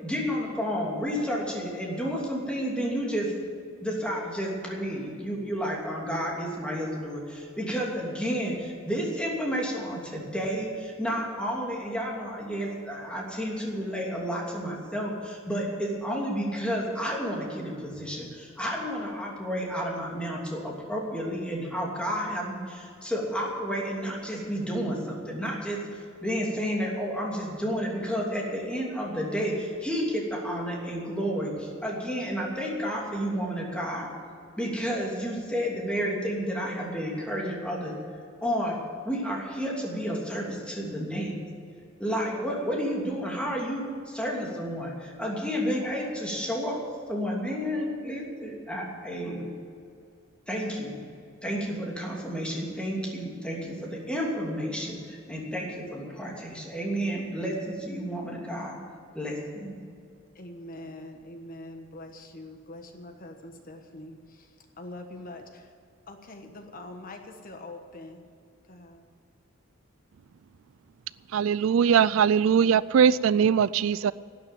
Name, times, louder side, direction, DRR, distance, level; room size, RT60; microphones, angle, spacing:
voice 1, 0.0-3.3 3.8-25.8 26.2-34.1 34.6-38.0 38.4-38.8 39.0-41.4 42.0-46.8 47.1-49.5 50.5-51.0 51.4-58.8 59.1-59.8, equal, 5° left, -2 dB, 2.9 m, -31 dB
voice 2, 60.3-65.7 66.1-68.2 68.7-69.0, left 1 dB, 45° left, 5 dB, 1.3 m, -44 dB
voice 3, 71.3-74.1, right 7 dB, 70° right, 19 dB, 0.3 m, -21 dB
12.5 x 9.1 x 9.2 m, 2.4 s
head